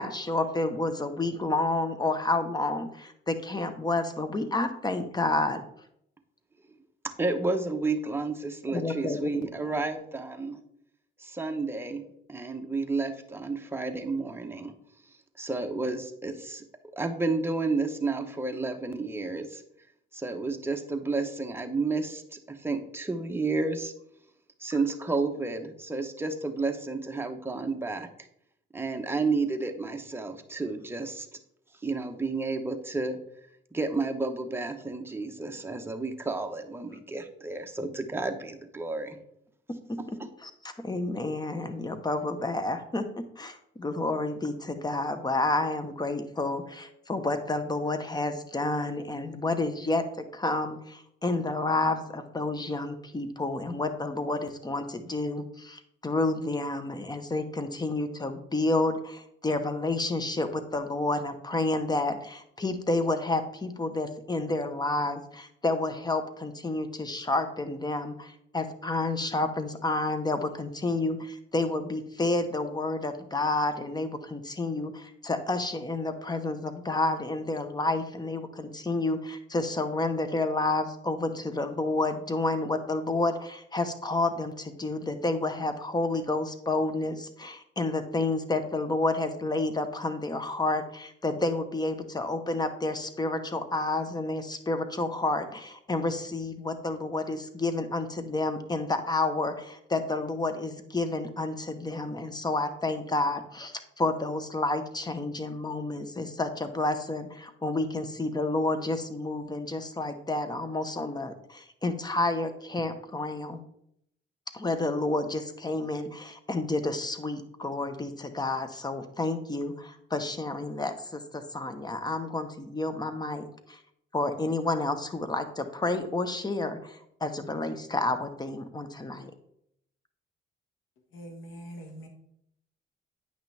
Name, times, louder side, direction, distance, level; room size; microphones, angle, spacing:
voice 1, 0.0-5.6 8.7-9.5 39.9-40.0 40.4-40.5 40.8-43.0 43.4-50.0 50.3-113.6 114.5-123.8 124.1-129.3, left 2 dB, 20° left, 1.0 m, -30 dB
voice 2, 7.0-10.6 11.2-14.7 15.4-16.6 17.0-19.6 20.1-23.9 24.6-28.1 28.7-31.3 31.8-33.2 33.7-39.2 40.2-40.3, right 3 dB, 10° right, 1.0 m, -31 dB
voice 3, 131.1-132.1, right 1 dB, 85° left, 1.6 m, -43 dB
9.1 x 5.9 x 3.4 m
cardioid pair, 90°, 20 cm